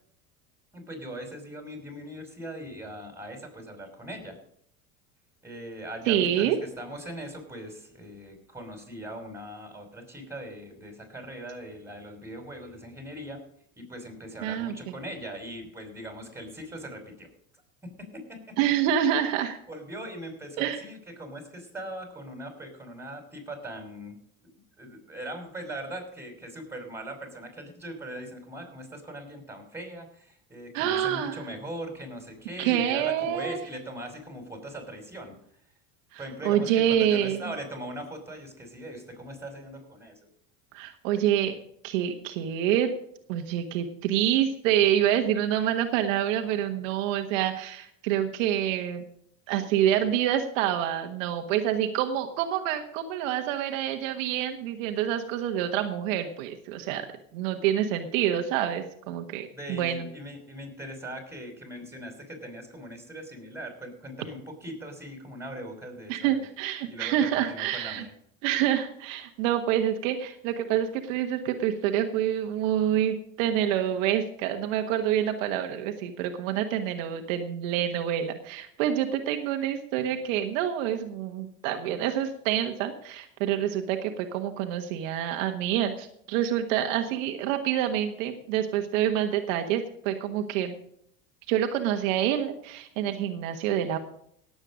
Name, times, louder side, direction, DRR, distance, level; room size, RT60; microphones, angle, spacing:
voice 1, 0.7-4.4 5.4-13.4 13.8-17.3 17.8-18.6 19.7-24.2 24.8-35.4 36.2-40.2 59.5-66.4 66.8-68.1, right 1 dB, 5° right, 4 dB, 5.5 m, -40 dB
voice 2, 6.1-6.6 14.4-14.7 18.6-19.6 20.6-20.8 30.7-31.4 32.6-33.6 36.1-37.5 40.7-41.5 41.8-42.9 43.3-49.0 49.5-57.1 57.3-60.1 66.1-68.0 68.4-90.7 91.5-94.0, right 10 dB, 70° right, 5 dB, 1.4 m, -27 dB
17.5 x 8.0 x 5.1 m, 0.68 s
hypercardioid pair, 80°, 40 cm